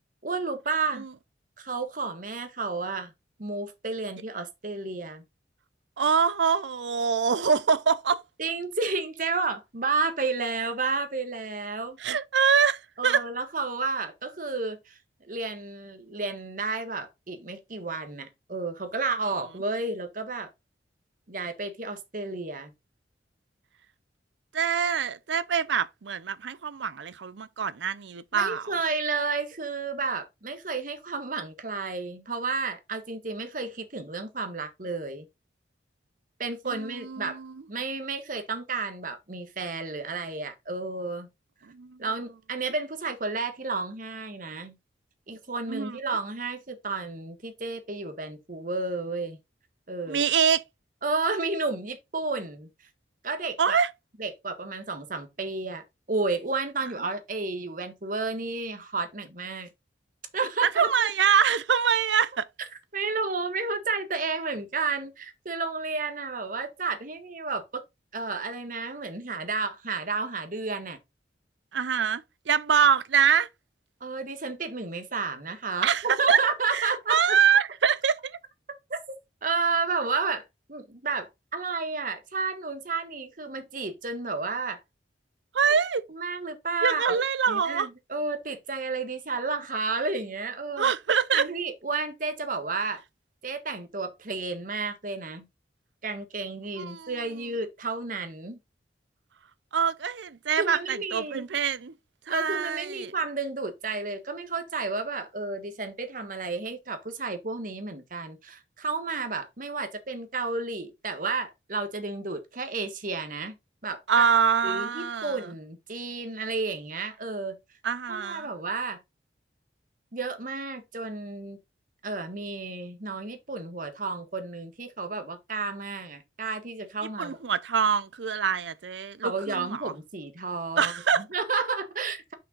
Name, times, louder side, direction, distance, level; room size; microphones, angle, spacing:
voice 1, 0.2-1.0 1.6-3.1 3.4-5.2 8.4-12.0 13.0-15.0 15.3-20.5 21.3-22.7 28.3-35.2 36.4-37.4 37.7-41.3 42.0-44.8 45.3-49.4 49.9-50.3 51.0-52.7 53.2-53.8 54.2-59.7 60.3-60.7 62.9-67.8 68.1-71.0 74.0-77.4 78.9-79.0 79.4-84.8 86.1-87.2 87.5-90.9 91.3-93.0 93.4-95.5 96.0-98.6 100.6-101.5 102.3-113.6 113.8-114.3 114.6-117.6 118.1-119.0 120.1-121.6 122.0-127.4 129.2-130.9 131.3-132.3, right 4 dB, 45° right, 1.3 m, -31 dB
voice 2, 6.0-8.2 12.0-13.2 24.5-28.6 36.7-37.5 41.7-42.0 45.7-46.0 50.1-50.6 53.6-53.9 60.6-62.4 71.7-73.5 75.8-76.4 76.7-78.4 85.5-86.0 86.8-87.9 90.8-91.4 96.8-97.1 99.7-101.9 102.3-103.1 114.1-115.4 117.8-118.5 127.2-129.9 130.8-131.2, right 7 dB, 75° right, 0.5 m, -24 dB
6.1 x 5.5 x 3.9 m
head